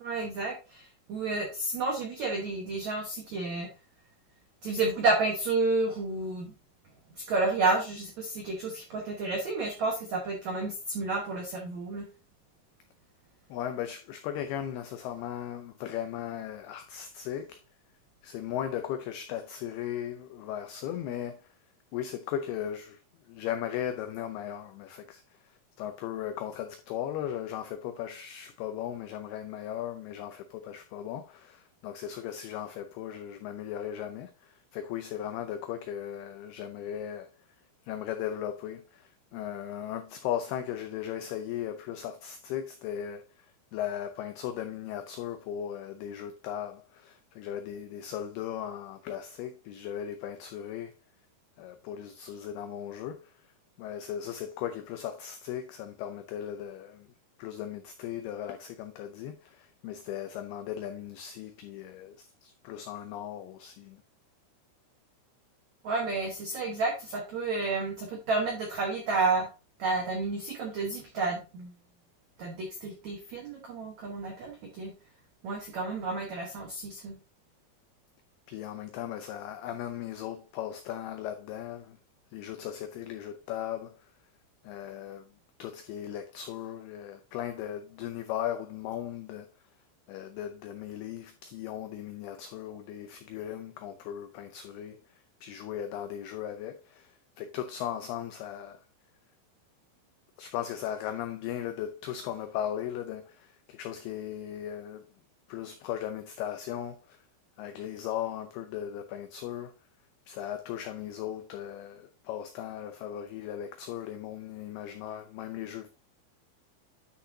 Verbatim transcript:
Ouais, exact. Ou euh, sinon, j'ai vu qu'il y avait des, des gens aussi qui euh, faisaient beaucoup de la peinture ou du coloriage. Je sais pas si c'est quelque chose qui pourrait t'intéresser, mais je pense que ça peut être quand même stimulant pour le cerveau. Là. Ouais, ben je, je suis pas quelqu'un de nécessairement vraiment euh, artistique. C'est moins de quoi que je suis attiré vers ça, mais oui, c'est de quoi que je, j'aimerais devenir meilleur. Mais fait que c'est un peu euh, contradictoire, là. J'en fais pas parce que je suis pas bon, mais j'aimerais être meilleur, mais j'en fais pas parce que je suis pas bon. Donc c'est sûr que si j'en fais pas, je, je m'améliorerai jamais. Fait que oui, c'est vraiment de quoi que j'aimerais j'aimerais développer. Euh, un petit passe-temps que j'ai déjà essayé euh, plus artistique, c'était de la peinture de miniatures pour euh, des jeux de table. Fait que j'avais des, des soldats en, en plastique, puis je devais les peinturer euh, pour les utiliser dans mon jeu. Ben, c'est, ça, c'est de quoi qui est plus artistique, ça me permettait là, de plus de méditer, de relaxer comme tu as dit, mais c'était, ça demandait de la minutie, puis euh, plus un art aussi. Ouais, mais c'est ça, exact. Ça peut, euh, ça peut te permettre de travailler ta, ta, ta minutie, comme tu as dit, puis ta, ta dextérité fine, comme on, comme on appelle. Fait que, ouais, c'est quand même vraiment intéressant aussi, ça. Puis en même temps, ben, ça amène mes autres passe-temps là-dedans. Les jeux de société, les jeux de table, euh, tout ce qui est lecture, euh, plein de, d'univers ou de mondes euh, de, de mes livres qui ont des miniatures ou des figurines qu'on peut peinturer puis jouer dans des jeux avec. Fait que tout ça ensemble, ça, je pense que ça ramène bien là, de tout ce qu'on a parlé, là, de quelque chose qui est euh, plus proche de la méditation, avec les arts, un peu de, de peinture, puis ça touche à mes autres euh, passe-temps favoris, la lecture, les mondes imaginaires, même les jeux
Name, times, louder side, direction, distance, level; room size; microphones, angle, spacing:
voice 1, 0.0-3.7 4.6-6.5 7.2-12.1 65.8-69.5 69.8-71.7 72.4-74.9 75.4-77.2, right 3 dB, 80° right, 1.6 m, -31 dB
voice 2, 13.5-17.6 18.2-21.6 21.9-23.0 23.3-37.3 37.9-50.9 51.6-53.3 53.8-57.1 57.4-64.0 78.5-82.0 82.3-84.1 84.6-85.3 85.6-89.5 90.1-98.8 100.4-105.1 105.5-107.2 107.6-109.7 110.3-115.9, left 10 dB, 90° left, 2.2 m, -37 dB
10.0 x 5.9 x 2.7 m
omnidirectional pair, 5.4 m